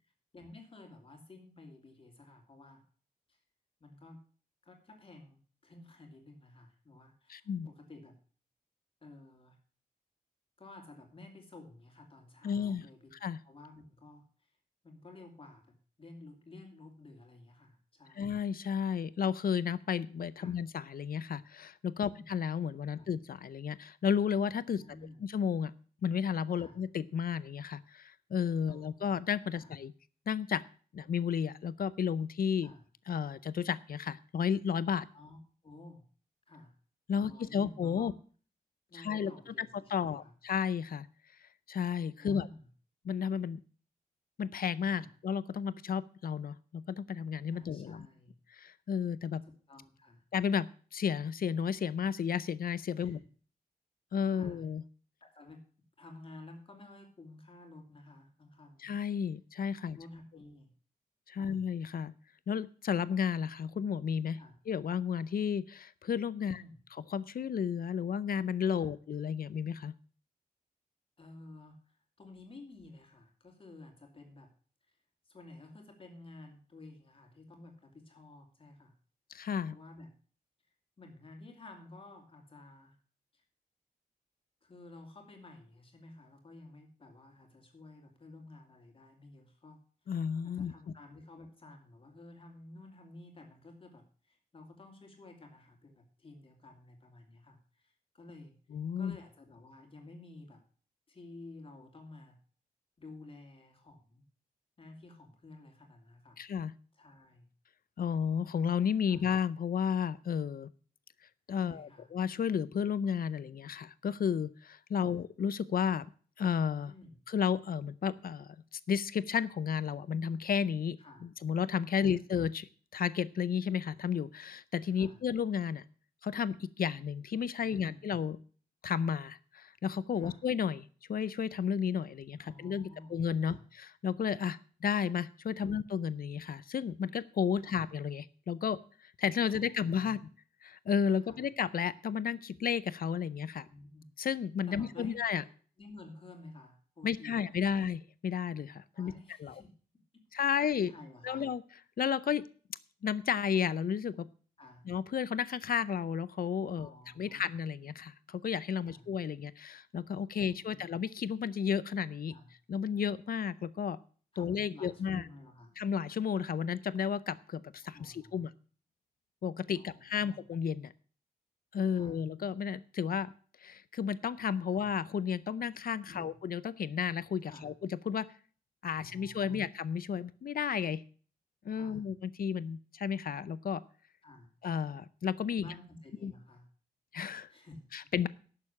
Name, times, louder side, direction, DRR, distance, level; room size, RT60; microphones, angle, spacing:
voice 1, 0.3-2.8 3.3-3.4 3.8-4.2 4.6-5.4 5.6-8.1 9.0-9.6 10.6-13.1 13.4-14.2 14.8-18.3 20.4-20.6 22.0-22.3 22.9-23.1 24.8-25.3 26.6-26.8 28.6-29.2 29.5-29.7 32.6-32.8 35.1-35.4 35.6-36.0 36.5-36.7 37.1-38.2 38.9-40.3 42.2-42.7 44.9-45.1 47.5-48.4 49.4-50.2 53.0-53.3 54.3-54.6 55.2-55.6 56.0-58.9 59.7-60.7 61.3-61.6 64.3-64.5 66.4-66.8 68.7-68.9 71.2-74.5 75.3-78.9 79.7-80.1 81.0-83.0 83.3-83.4 84.6-89.8 90.4-98.6 98.9-100.6 101.1-102.4 103.0-104.2 104.8-106.4 106.9-107.5 109.0-109.2 111.6-112.1 114.9-115.1 116.9-117.2 121.0-121.3 122.0-122.4 124.9-125.2 127.6-128.1 130.1-130.4 132.4-133.6 135.6-135.8 137.6-137.8 139.5-140.2 141.2-141.5 143.7-144.1 144.7-145.5 145.8-147.8 148.9-149.7 150.1-151.5 154.6-154.8 156.7-157.5 158.8-159.1 160.4-160.9 162.3-162.5 164.3-165.7 167.8-168.5 169.7-170.4 171.9-172.2 174.7-174.8 176.0-176.4 177.4-177.7 178.9-179.6 181.7-182.0 184.2-184.5 185.5-186.7 187.5-187.8, left 2 dB, 35° left, 3 dB, 2.6 m, -53 dB
voice 2, 7.3-7.7 12.4-12.9 13.2-13.4 18.2-24.8 25.2-25.7 26.0-29.9 30.3-30.6 30.9-32.7 33.1-35.1 37.1-38.1 39.0-39.3 39.6-41.1 41.7-42.5 43.0-43.6 44.4-48.1 48.5-49.4 50.3-53.2 54.1-54.8 58.8-60.0 61.3-62.1 62.5-64.4 64.7-66.6 67.1-69.9 79.3-79.7 90.1-90.7 98.7-99.2 106.4-106.7 108.0-110.7 111.5-116.1 116.4-116.9 117.3-118.5 118.9-121.0 121.2-125.8 126.2-128.4 128.8-138.8 139.2-140.3 140.6-143.7 144.2-145.4 147.0-149.1 149.4-149.5 150.3-150.9 151.2-151.6 152.0-152.5 153.0-154.3 154.9-156.9 157.2-162.3 162.7-164.0 164.4-165.2 165.8-168.5 169.4-170.9 171.7-173.3 173.6-178.3 178.8-181.0 181.6-183.8 184.6-185.7 186.2-186.3 187.1-187.5 187.9-188.3, left 7 dB, 75° left, 18 dB, 0.6 m, -32 dB
11.0 x 6.9 x 7.0 m, 0.41 s
wide cardioid pair, 175°, 15 cm